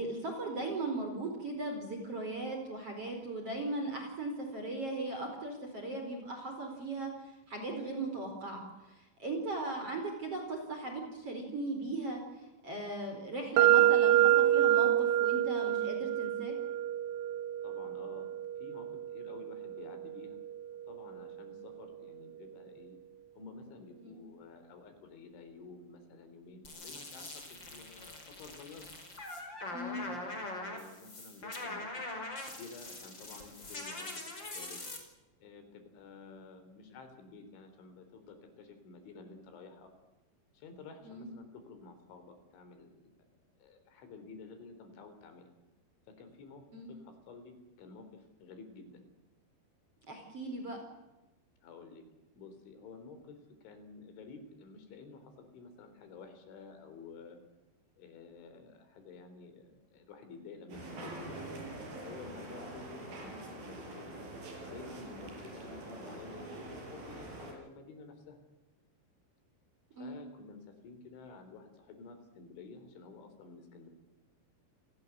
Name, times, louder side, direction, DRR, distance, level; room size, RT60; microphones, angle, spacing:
voice 1, 0.0-16.6 24.0-24.2 29.7-30.0 41.0-41.3 46.7-46.9 50.1-50.8 69.9-70.2, right 2 dB, 35° right, 3 dB, 4.9 m, -38 dB
sound 1, 13.6-21.4, right 12 dB, 70° right, 1.8 m, -28 dB
voice 2, 17.6-18.3 18.6-20.4 20.9-23.0 23.4-28.9 30.0-32.1 32.4-34.8 35.4-39.9 40.5-43.1 43.6-45.5 46.1-46.6 46.9-49.1 51.6-52.1 52.3-57.4 58.0-61.6 62.0-64.2 64.7-68.4 70.0-73.9, left 4 dB, 80° left, 8 dB, 6.2 m, -51 dB
sound 2, 26.6-35.0, left 2 dB, 25° left, 5.2 m, -43 dB
sound 3, 60.7-67.5, right 2 dB, 50° right, 7.5 m, -45 dB
29.5 x 18.0 x 8.1 m, 1.0 s
omnidirectional pair, 5.3 m